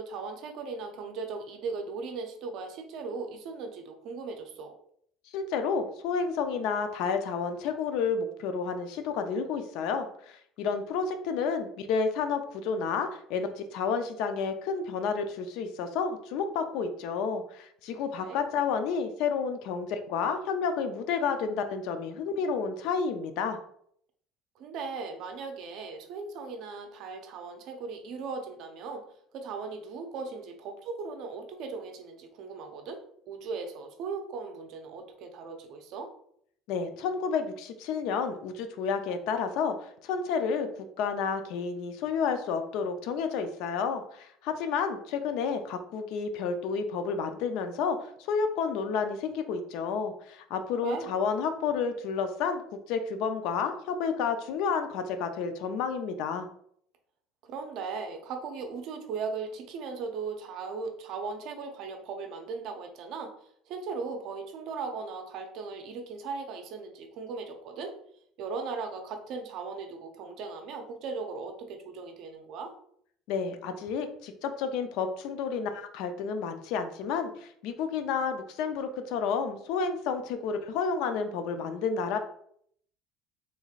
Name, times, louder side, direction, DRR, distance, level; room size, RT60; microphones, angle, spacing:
voice 1, 0.0-4.8 18.2-18.4 24.6-29.0 29.3-33.0 33.3-36.1 50.8-51.1 57.4-63.3 63.7-67.9 68.4-72.7, right 4 dB, 60° right, 5 dB, 0.6 m, -38 dB
voice 2, 5.3-23.6 36.7-40.7 41.0-52.6 52.9-56.5 73.3-82.2, left 5 dB, 70° left, 8 dB, 0.4 m, -30 dB
3.5 x 3.2 x 2.4 m, 0.66 s
cardioid pair, 125°, 0 cm